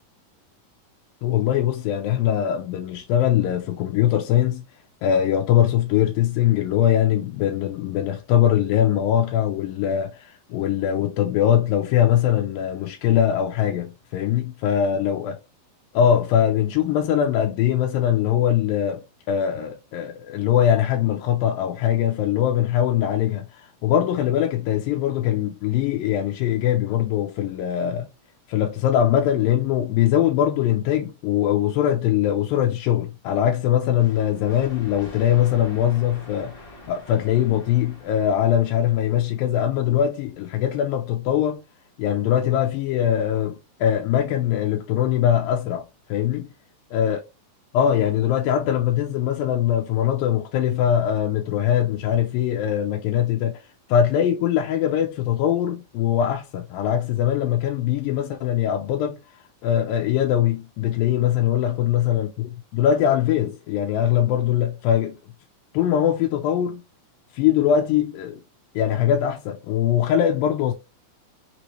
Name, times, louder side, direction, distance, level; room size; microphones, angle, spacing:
voice 1, 1.2-4.6 5.0-15.3 15.9-28.1 28.5-36.5 36.9-41.6 42.0-46.5 46.9-47.2 47.7-53.6 53.9-59.2 59.6-62.3 62.7-65.2 65.7-66.8 67.3-68.4 68.8-70.7, left 10 dB, 85° left, 2.3 m, -22 dB
sound 1, 33.9-39.5, left 1 dB, 65° left, 0.5 m, -45 dB
6.0 x 3.1 x 2.7 m
omnidirectional pair, 4.1 m